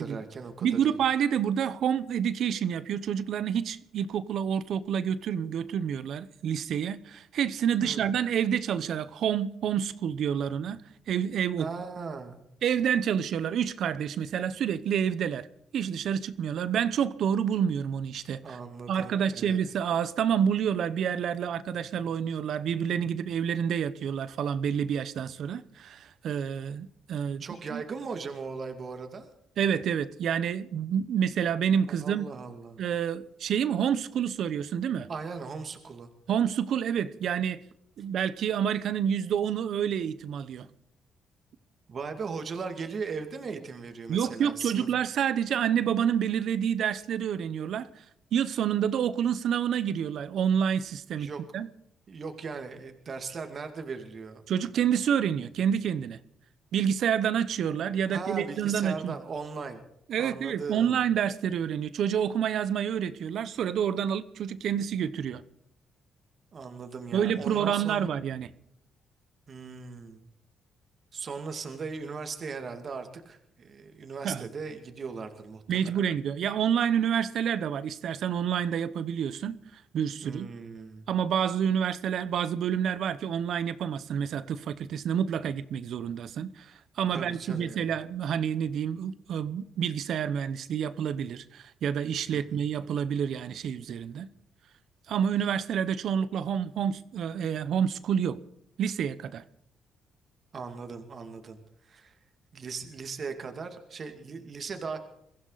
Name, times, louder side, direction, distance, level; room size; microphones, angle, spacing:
voice 1, 0.0-0.9 7.8-8.1 11.6-12.4 18.4-19.6 27.4-29.3 31.9-32.8 35.1-36.1 41.9-44.9 51.2-51.4 52.1-54.4 58.1-59.9 60.2-61.0 66.5-68.1 69.5-70.3 71.1-76.0 80.2-81.1 87.1-87.9 92.3-92.7 100.5-102.1 102.5-105.0, right 5 dB, 45° right, 2.4 m, -38 dB
voice 2, 0.6-10.8 11.1-11.7 12.6-15.5 15.7-18.6 18.9-27.4 27.7-27.8 29.6-32.3 32.8-35.1 36.3-37.6 38.0-40.7 44.1-47.9 48.3-51.7 54.5-56.2 56.7-59.1 60.1-65.4 67.1-68.5 74.2-74.4 75.7-79.6 79.9-80.5 81.1-86.5 87.0-94.3 95.1-98.4 98.8-99.4, right 8 dB, 70° right, 0.9 m, -28 dB
23.0 x 15.5 x 4.1 m
cardioid pair, 90°, 0 cm